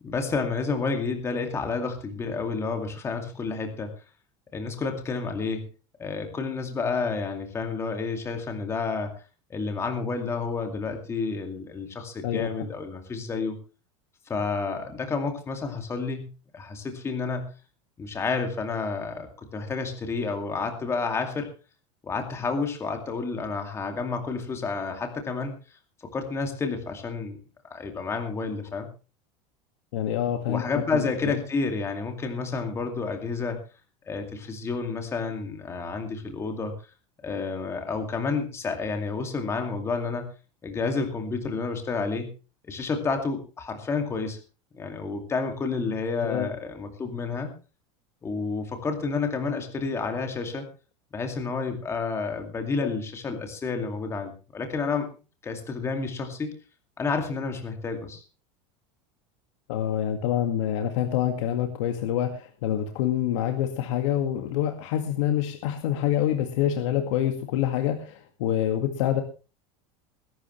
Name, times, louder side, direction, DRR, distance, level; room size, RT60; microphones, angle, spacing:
voice 1, 0.0-3.9 4.5-5.7 6.0-9.1 9.5-13.6 14.3-17.5 18.0-19.3 19.5-21.5 22.0-25.8 26.1-27.4 27.6-28.9 30.5-33.6 34.1-36.7 37.2-40.3 40.6-42.3 42.6-44.4 44.7-47.5 48.2-50.7 51.1-55.1 55.4-56.5 57.0-58.2, left 4 dB, 15° left, 5 dB, 2.4 m, -30 dB
voice 2, 29.9-31.4 46.2-46.5 52.8-52.9 59.7-69.2, left 11 dB, 75° left, 5 dB, 2.0 m, -26 dB
20.5 x 12.0 x 3.2 m, 0.34 s
supercardioid pair, 160°, 16 cm